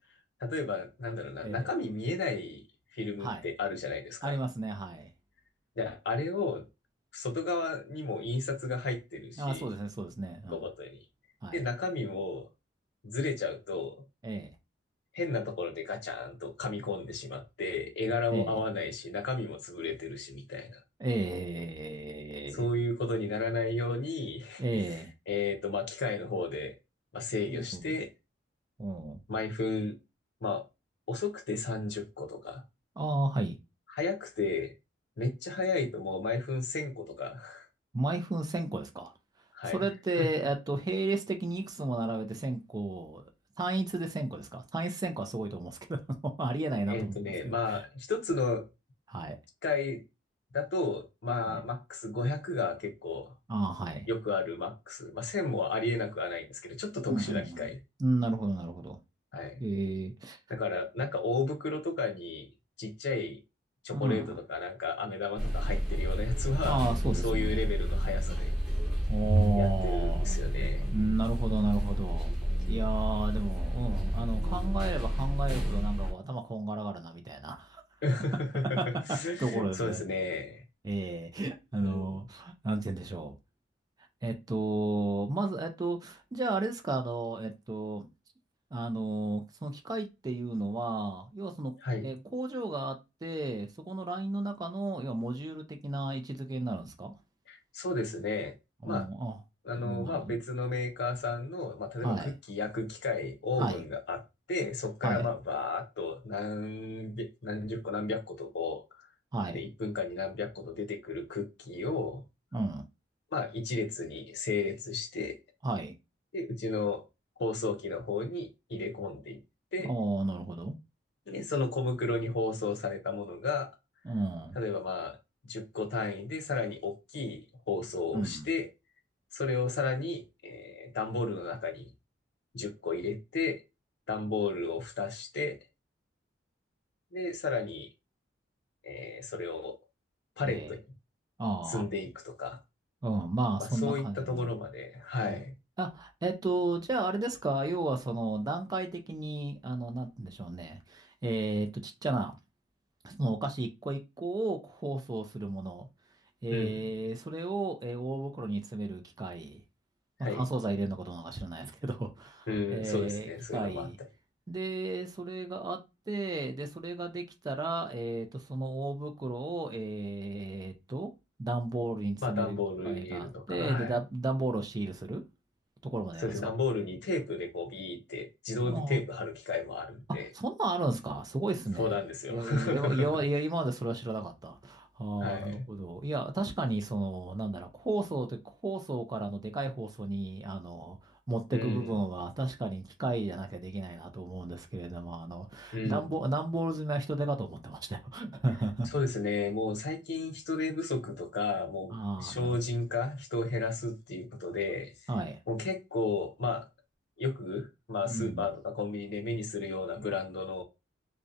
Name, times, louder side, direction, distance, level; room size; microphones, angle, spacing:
voice 1, 0.4-2.6 2.9-4.4 5.8-6.6 7.1-9.6 10.5-11.0 11.5-12.5 13.0-14.0 15.1-20.8 22.5-24.8 25.3-26.7 27.1-28.1 29.3-30.0 30.4-30.6 31.1-32.6 33.9-34.7 35.2-37.7 39.5-39.9 40.2-40.3 46.9-48.6 49.6-50.0 50.5-53.3 54.1-57.8 59.3-59.6 60.5-62.5 62.8-63.4 63.8-68.5 69.6-70.9 72.4-72.9 78.0-78.8 79.1-80.6 81.8-82.2 91.8-92.1 97.5-98.6 98.8-99.1 99.6-104.2 104.5-109.1 109.5-112.2 113.3-115.4 116.3-117.0 117.4-119.4 119.7-119.9 121.3-123.7 124.6-125.2 125.5-127.4 127.7-128.7 129.3-131.9 132.5-133.6 134.1-135.6 137.1-137.9 138.8-139.7 140.4-140.8 141.7-142.6 143.6-145.5 156.5-156.8 160.2-160.4 162.5-163.9 172.2-174.0 176.2-180.3 181.8-183.1 185.2-185.7 191.5-192.0 195.7-196.2 198.9-204.9 205.5-206.7 207.2-210.6, left 3 dB, 60° left, 0.5 m, -33 dB
voice 2, 4.2-5.1 9.4-10.6 11.4-11.6 14.2-14.5 18.3-18.6 21.0-22.7 24.6-25.1 27.5-27.9 28.8-29.2 33.0-33.6 37.9-39.1 39.6-43.2 43.6-46.0 46.4-47.2 47.4-47.8 49.1-49.4 51.5-51.6 53.5-54.1 57.1-57.7 58.0-59.0 59.6-60.4 63.9-64.3 66.6-67.6 69.1-70.3 70.9-72.3 72.7-77.8 78.8-80.0 80.8-83.3 84.2-88.1 88.7-91.7 92.0-97.1 98.8-99.4 99.8-100.4 102.0-102.3 103.6-103.8 105.0-105.3 109.3-109.6 112.5-112.8 115.6-115.9 119.8-120.7 124.0-124.6 128.1-128.5 140.4-140.7 141.4-141.8 143.0-144.5 145.2-145.4 145.8-152.3 153.0-155.9 156.4-159.6 160.3-163.9 164.5-165.8 166.1-171.1 171.4-172.6 172.8-175.2 175.8-176.4 178.6-179.0 180.3-181.9 182.3-198.9 201.9-202.6 205.1-205.4 208.1-208.5, right 2 dB, 20° right, 0.3 m, -33 dB
sound 1, 65.4-76.1, equal, 5° right, 0.8 m, -29 dB
2.4 x 2.1 x 2.5 m
head